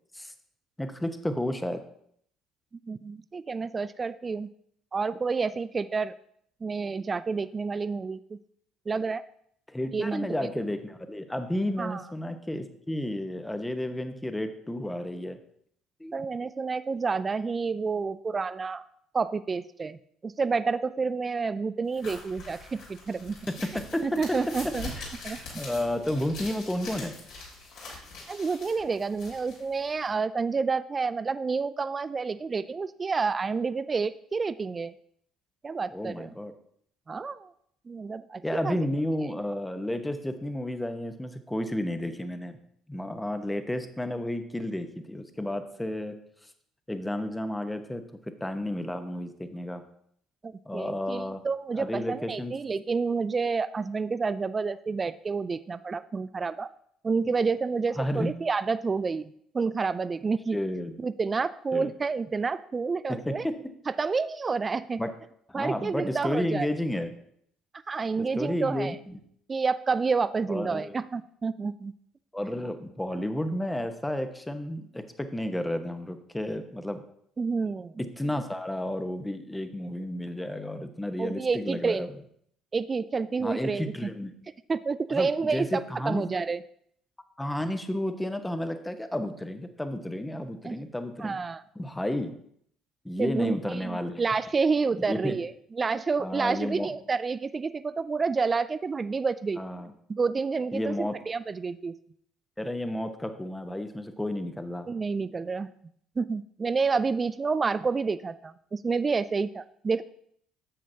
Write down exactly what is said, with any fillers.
Netflix पे हो शायद। हम्म, ठीक है, मैं सर्च करती हूँ। और कोई ऐसी थिएटर में जाके देखने वाली मूवी कुछ लग रहा है? ये थिएटर में मंथ में? जाके देखने वाली अभी मैंने हाँ। सुना कि इसकी अजय देवगन की रेड टू आ रही है। पर मैंने सुना है कुछ ज्यादा ही वो पुराना कॉपी पेस्ट है। उससे बेटर तो फिर मैं भूतनी ही देख लूँ जाके थिएटर में। अ, तो भूतनी में कौन कौन है? आज भूतनी नहीं देखा तुमने? उसमें अ, संजय दत्त है, मतलब न्यू कमर्स है, लेकिन रेटिंग उसकी आईएमडीबी पे एट की रेटिंग है। क्या बात ओ कर रहे माय हो? गॉड। हाँ, मतलब यार अच्छी अभी खासी न्यू मूवी है। लेटेस्ट जितनी मूवीज आई हैं इसमें से कोई सी भी नहीं देखी मैंने। लेटेस्ट मैंने वही किल देखी थी, उसके बाद से एग्जाम एग्जाम आ गए थे तो फिर टाइम नहीं मिला मूवीज देखने का। ओके, किल तो अ, मुझे अभी पसंद नहीं थी, वेकेशंस। लेकिन मुझे हस्बैंड के साथ जबरदस्ती बैठ के वो देखना पड़ा, खून खराबा। उनकी वजह से मुझे सब अरे थोड़ी सी आदत हो गई खून खराबा देखने की। वो शिट इतना खून शिट। है, इतना खून है उसमें, खत्म ही नहीं हो रहा है। बट मर हाँ, के बट जिंदा हो स्टोरी जाए। एंगेजिंग है। हाँ, एंगेजिंग स्टोरी तो है एंगेजिंग है। कि अब कब ये वापस जिंदा और होएगा। और बॉलीवुड में ऐसा एक्शन एक्सपेक्ट नहीं कर रहे थे हम लोग के, मतलब हम्म। इतना सारा, और वो भी एक मूवी में मिल जाएगा और इतना वो भी एक रियलिस्टिक ही लग रहा ट्रेन, है वो। एक ही चलती हाँ, हुई एक ही ट्रेन ट्रेन में। में। ट्रेन मतलब में ही जैसे सब खत्म कहानी हो जा रहे। कहानी शुरू होती है ना तो हमें लगता है कि अब उतरेंगे तब उतरेंगे अब उतरेंगे तब हाँ, उतरेंगे भाई। ये सिर्फ नहीं उनकी उतरने वाले हैं। लाशें ही उतर रही ये है। लाशों हाँ लाश ये भी मौ नहीं उतर रही है, किसी किसी को तो पूरा जला के सिर्फ हड्डी बच गई। हाँ दो तीन जन की ये तो सिर्फ मौत, हड्डियां बच गई थी उसमें। कह रहा है ये मौत का कुआं है भाई, इसमें से कोई नहीं निकल रहा। नहीं निकल रहा। मैंने अभी बीच में वो मार्को भी देखा था, उसमें भी ऐसे ही था देख।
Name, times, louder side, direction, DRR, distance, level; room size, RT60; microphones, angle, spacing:
voice 1, 0.8-1.8 9.7-15.4 16.0-16.1 23.6-24.4 24.6-25.0 25.5-27.1 35.9-36.5 38.4-42.6 42.9-46.2 46.9-48.0 48.4-49.8 50.7-51.4 51.7-52.5 58.0-58.3 60.5-60.9 61.7-61.9 63.1-63.6 65.0-65.1 65.5-67.1 68.2-69.2 70.5-70.9 72.3-77.0 78.2-82.1 83.4-84.3 85.1-86.3 87.4-91.4 91.8-92.3 93.0-94.2 95.1-95.3 96.2-96.9 99.6-99.9 100.7-101.1 102.6-104.9, left 1 dB, 10° left, 8 dB, 1.0 m, -32 dB
voice 2, 2.8-4.5 4.9-6.1 6.6-8.4 8.9-9.2 9.9-10.5 11.8-12.0 16.1-18.8 19.1-23.4 23.7-24.9 25.2-25.4 28.3-34.9 35.6-36.3 37.1-37.5 37.9-38.8 50.4-56.7 57.0-60.6 61.0-63.4 63.9-65.0 65.5-66.7 67.9-69.0 69.5-71.9 77.4-77.9 81.2-82.1 82.7-84.1 84.7-86.6 90.6-90.8 91.2-91.6 93.2-99.6 100.1-101.9 104.9-105.7 106.2-110.0, right 4 dB, 30° right, 15 dB, 0.3 m, -29 dB
sound 1, 21.9-30.1, left 3 dB, 70° left, 3.5 m, -43 dB
10.0 x 7.5 x 2.7 m, 0.67 s
hypercardioid pair, 55°, 0 cm